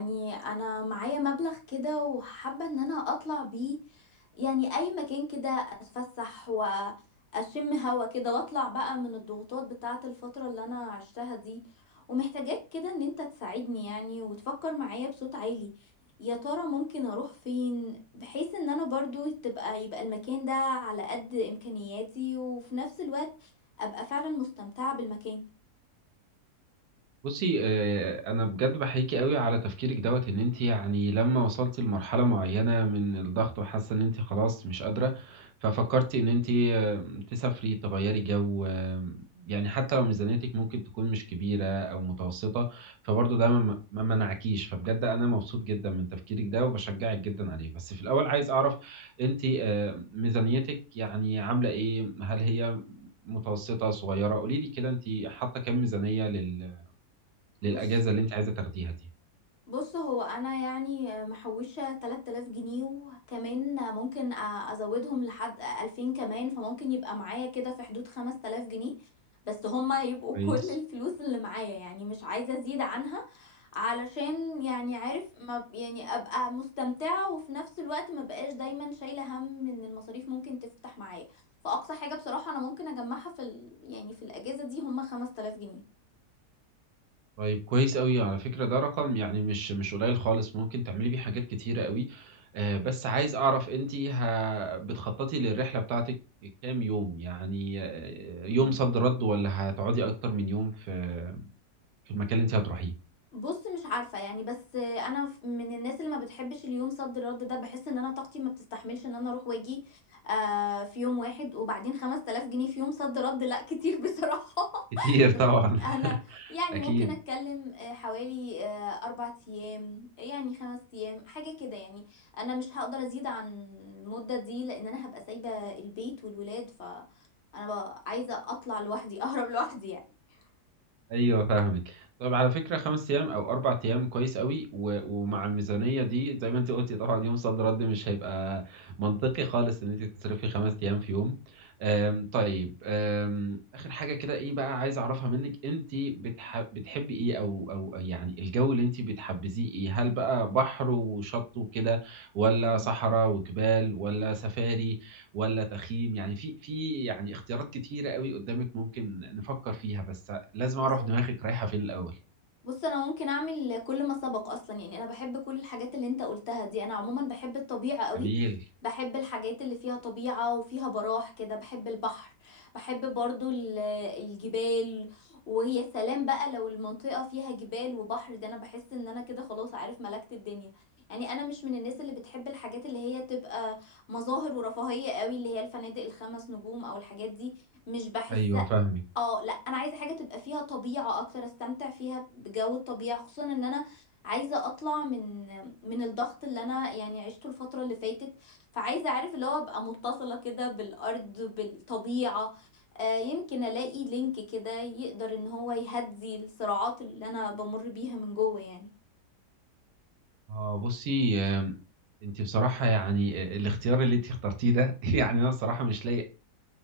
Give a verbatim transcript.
يعني أنا معايا مبلغ كده وحابة إن أنا أطلع بيه يعني أي مكان كده أتفسح وأشم هوا كده وأطلع بقى من الضغوطات بتاعة الفترة اللي أنا عشتها دي، ومحتاجاك كده إن أنت تساعدني يعني وتفكر معايا بصوت عالي. يا ترى ممكن أروح فين بحيث إن أنا برضو تبقى يبقى المكان ده على قد إمكانياتي وفي نفس الوقت أبقى فعلا مستمتعة بالمكان. بُصّي، آآ أنا بجد باحييكِ أوي على تفكيرِك دوّة، إن أنتِ يعني لمّا وصلتِ لمرحلة معيّنة من الضغط وحاسة إن أنتِ خلاص مش قادرة، ففكرتِ إن أنتِ آمم تسافري تغيّري جو، آمم يعني حتى لو ميزانيتِك ممكن تكون مش كبيرة أو متوسطة، فبرضه ده ما ما منعكيش، فبجد أنا مبسوط جدًا من تفكيرِك ده وباشجعِك جدًا عليه. بس في الأول عايز أعرف أنتِ آآ ميزانيتِك يعني عاملة إيه؟ هل هي متوسطة، صغيرة؟ قولي لي كده أنتِ حاطة كام ميزانية لل بُص للأجازة اللي أنتِ عايزة تاخديها دي. بُص، هو أنا يعني محوّشة تلات آلاف جنيه وكمان ممكن أ أزوّدهم لحد ألفين كمان، فممكن يبقى معايا كده في حدود خمس آلاف جنيه، بس هم هيبقوا كل كويس. الفلوس اللي معايا، يعني مش عايزة أزيد عنها علشان يعني عارف ما ب يعني أبقى مستمتعة وفي نفس الوقت ما ابقاش دايمًا شايلة هَم إن المصاريف ممكن تفتح معايا، فأقصى حاجة بصراحة أنا ممكن أجمّعها في ال يعني في الأجازة دي هم خمس آلاف جنيه. طيب كويس أوي، على فكرة ده رقم يعني مش مش قليل خالص، ممكن تعملي بيه حاجات كتيرة أوي. آآ بس عايز أعرف أنتِ ه بتخططي للرحلة بتاعتِك كام يوم؟ يعني آآ يوم صد رد والّا هتقعدي أكتر من يوم في في المكان اللي أنتِ هتروحيه؟ بُص مش عارفة يعني، بس أنا ف من الناس اللي ما بتحبش اليوم صد رد ده، باحس إن أنا طاقتي ما بتستحملش إن أنا أروح وآجي آآ في يوم واحد، وبعدين خمس آلاف جنيه في يوم صد رد لأ كتير بصراحة. كتير طبعًا. أنا يعني ممكن أكيد. أتكلم آآ حوالي آآ أربع أيام، يعني خمس أيام، حاجة كده يعني. أنا مش هاقدر أزيد عن المدة دي، لإن أنا هابقى سايبة البيت والولاد، فأنا ب عايزة أطلع لوحدي، أهرب لوحدي يعني. أيوه فاهمِك. طَب على فكرة خمس أيام أو أربع أيام كويس أوي، و ومع الميزانية دي زي ما أنتِ قُلتِ طبعًا يوم صد رد مش هيبقى منطقي خالص إن أنتِ تصرفي خمس أيام في يوم. آمم طيب، آمم آخر حاجة كده إيه بقى عايز أعرفها منِّك، أنتِ بتح بتحبي إيه أو أو يعني الجو اللي أنتِ بتحبذيه إيه؟ هل بقى بحر وشط وكده، والّا صحرا وجبال، والّا سفاري، والّا تخييم؟ يعني في في يعني اختيارات كتيرة أوي قدّامِك ممكن نفكّر فيها، بس لازم أعرف بُص دماغِك رايحة فين الأول. بُص، أنا ممكن أعمل كل ما سبق أصلًا، يعني أنا باحب كل الحاجات اللي أنت قُلتها دي، أنا عمومًا باحب الطبيعة أوي، جميل. باحب الحاجات اللي فيها طبيعة وفيها براح كده، باحب البحر، باحب برضه ال الجبال، ويا سلام بقى لو المنطقة فيها جبال وبحر، ده أنا باحس إن أنا كده خلاص عارف ملكت الدنيا. يعني أنا مش من الناس اللي بتحب الحاجات اللي هي تبقى مظاهر ورفاهية أوي، اللي هي الفنادق الخمس نجوم أو الحاجات دي، مش أيوه باحسها. فاهمِك. آه، لأ، أنا عايزة حاجة تبقى فيها طبيعة أكتر، أستمتع فيها بجو الطبيعة، خصوصًا إن أنا عايزة أطلع من من الضغط اللي أنا يعني عِشته الفترة اللي فاتت، فعايزة عارف اللي هو أبقى متصلة كده بالأرض، بالطبيعة، آآ، يمكن ألاقي link كده يقدر إن هو يهدّي الصراعات اللي أنا بامُر بيها من جوّه يعني. آه بُصّي، آمم أنتِ بصراحة يعني آآ الاختيار اللي أنتِ اخترتيه ده يعني أنا الصراحة مش لاقي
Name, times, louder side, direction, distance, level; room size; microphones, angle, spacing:
voice 1, 0.0-3.8 4.3-6.9 7.3-11.6 12.1-15.7 16.2-23.5 23.8-25.5 57.6-57.8 59.7-68.9 69.5-81.2 81.6-85.8 98.5-98.8 103.3-110.0 110.2-115.1 115.8-116.1 116.5-127.0 127.5-130.0 152.6-152.9 160.8-161.1 162.6-168.3 168.8-180.7 181.1-187.5 187.9-188.6 189.2-202.7 203.0-208.9, left 4 dB, 50° left, 0.8 m, -34 dB
voice 2, 27.2-56.8 57.6-58.9 70.3-70.6 87.4-96.1 96.4-101.4 102.1-102.9 115.0-115.9 116.3-116.5 116.8-117.1 131.1-162.1 168.2-168.6 188.3-189.0 210.5-211.7 212.2-216.2, right 2 dB, 75° right, 1.1 m, -29 dB
2.8 x 2.4 x 3.4 m
omnidirectional pair, 1.7 m